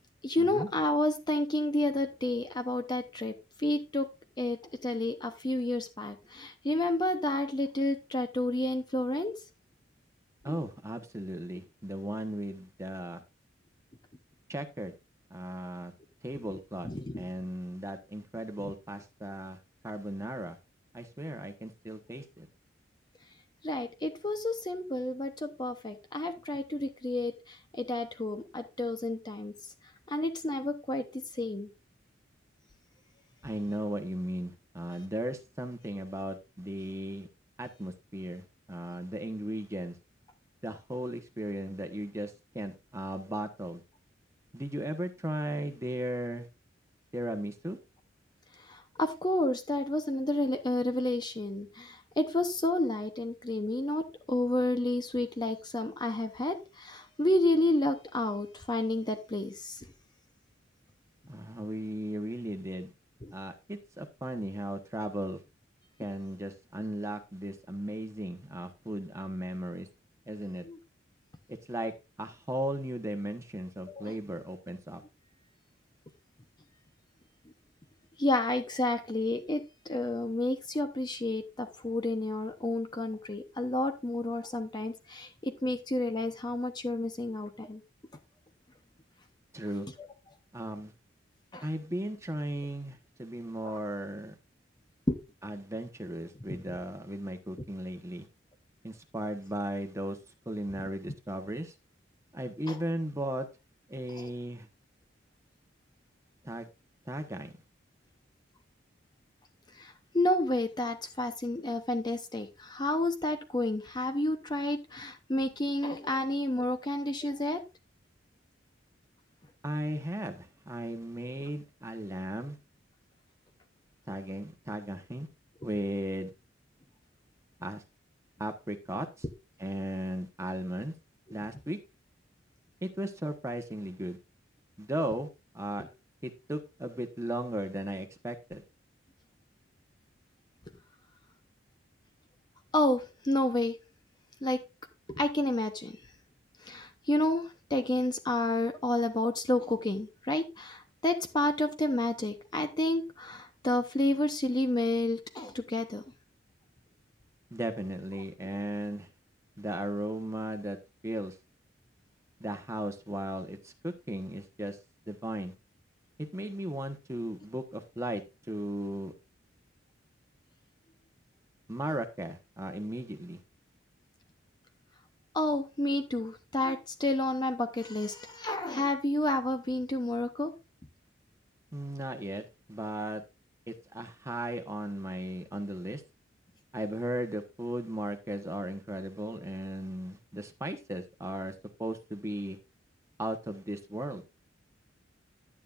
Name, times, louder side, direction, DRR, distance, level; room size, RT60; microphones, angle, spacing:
voice 1, 0.2-4.1 4.4-9.4 10.4-10.6 16.8-17.3 18.6-18.7 23.6-29.5 30.1-31.7 48.7-59.9 63.2-63.3 70.6-70.8 73.9-74.1 78.2-87.8 91.5-91.7 95.1-95.2 96.7-96.8 102.7-102.8 104.1-104.3 109.7-117.6 142.7-143.8 144.4-144.6 145.1-146.0 146.6-156.0 175.3-180.5, left 1 dB, 25° left, 7 dB, 0.8 m, -30 dB
voice 2, 10.4-13.2 14.5-14.9 15.3-15.9 16.2-16.9 17.2-19.6 19.8-20.6 20.9-22.5 33.4-37.3 37.6-40.0 40.6-43.8 44.5-46.5 47.1-47.8 61.3-62.9 63.3-65.4 66.0-69.9 70.3-70.7 71.5-71.9 72.2-75.0 89.5-89.9 90.5-90.9 91.6-94.4 95.4-98.3 98.8-100.2 100.5-101.7 102.3-103.5 103.9-104.7 106.4-106.7 107.1-107.5 119.6-122.6 124.1-125.3 125.6-126.3 127.6-127.8 128.4-129.1 129.6-130.9 131.3-131.8 132.8-134.2 134.8-135.3 135.5-135.8 136.2-138.6 157.5-159.1 159.6-160.8 161.0-161.4 162.4-164.8 165.1-165.5 166.2-168.2 168.5-169.1 171.7-173.4 181.7-183.2 183.7-186.0 186.7-191.5 191.8-192.6 193.2-194.2, right 1 dB, 15° right, 6 dB, 1.1 m, -36 dB
11.0 x 9.3 x 2.5 m, 0.27 s
head